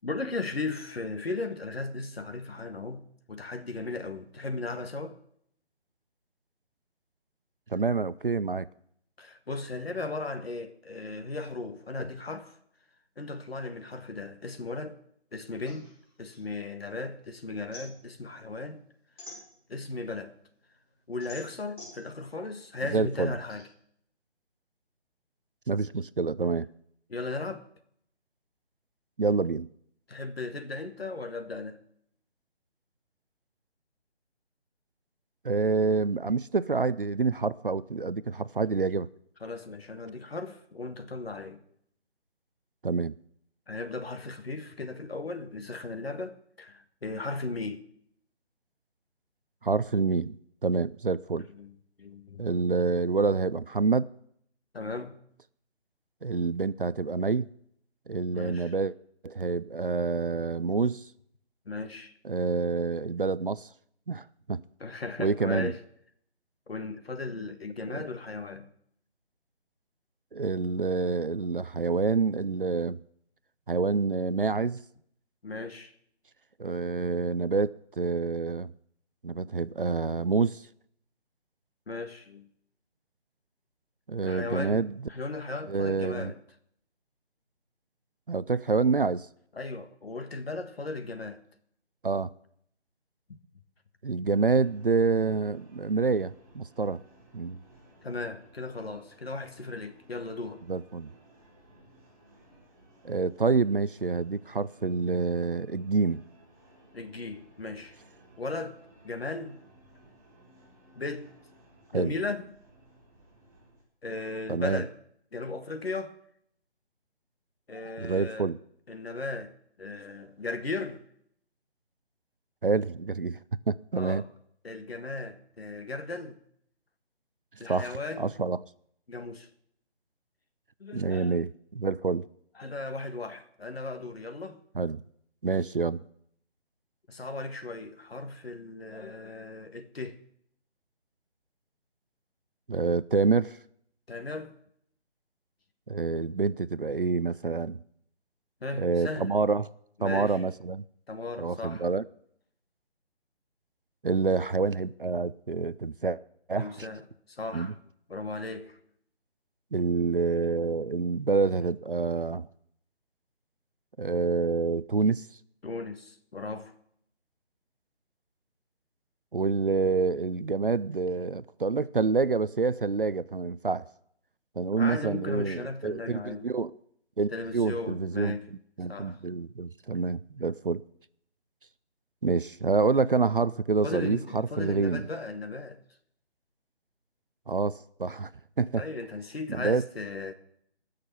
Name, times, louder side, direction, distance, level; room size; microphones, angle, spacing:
voice 1, 0.0-3.0 3.3-5.2 9.2-12.6 13.2-15.0 15.3-15.9 16.2-18.8 19.7-20.3 21.1-23.7 27.1-27.6 30.1-31.8 39.4-41.6 43.7-47.8 51.5-52.4 54.7-55.1 58.3-58.7 61.6-62.1 64.8-65.8 66.7-68.7 75.4-75.9 81.9-82.5 84.2-86.4 89.5-91.4 98.0-100.6 103.1-103.2 106.9-108.0 108.4-108.8 109.0-109.6 110.9-111.3 111.9-112.5 114.0-115.0 115.3-116.1 117.7-118.5 118.9-119.5 119.8-121.0 123.9-124.3 124.6-126.4 127.6-128.3 129.1-129.5 130.8-131.4 132.5-134.6 137.1-140.2 144.1-144.5 148.6-149.3 150.0-150.4 151.1-151.9 156.6-157.0 157.3-157.8 158.1-158.8 165.6-166.7 174.8-176.5 177.3-178.4 178.9-179.2 183.8-185.8 188.7-190.3, left 3 dB, 65° left, 1.5 m, -36 dB
voice 2, 7.7-8.7 22.8-23.3 25.7-26.7 29.2-29.7 35.4-39.1 42.8-43.1 49.6-50.4 50.6-51.5 52.4-54.1 56.2-57.5 58.1-58.9 59.2-61.0 62.2-63.7 64.1-64.6 65.2-65.7 67.9-68.0 70.3-73.0 73.7-74.8 76.6-78.7 79.2-80.6 84.1-84.9 85.7-86.3 88.3-89.3 92.0-92.3 94.0-97.0 97.3-97.6 100.7-101.1 103.0-106.2 111.9-112.1 114.5-114.8 118.0-118.6 122.6-123.4 123.7-124.2 127.7-127.9 128.2-128.6 130.9-132.2 134.7-135.0 135.4-136.0 142.7-143.6 145.9-147.8 148.8-149.7 150.0-150.8 151.4-152.0 154.0-156.2 156.5-156.9 157.5-157.7 159.7-162.5 164.0-165.3 169.3-173.8 174.6-176.7 177.2-178.4 178.8-180.8 182.2-185.0 187.5-188.3 188.6-188.8 189.6-189.8, right 4 dB, 55° right, 0.4 m, -27 dB
sound 1, 15.6-17.1 17.4-20.0 20.4-23.6, left 2 dB, 20° left, 5.1 m, -49 dB
Horror theme, 94.3-113.8, right 1 dB, 20° right, 3.1 m, -58 dB
17.5 x 6.6 x 6.9 m
figure-of-eight pair, 180°, 33 cm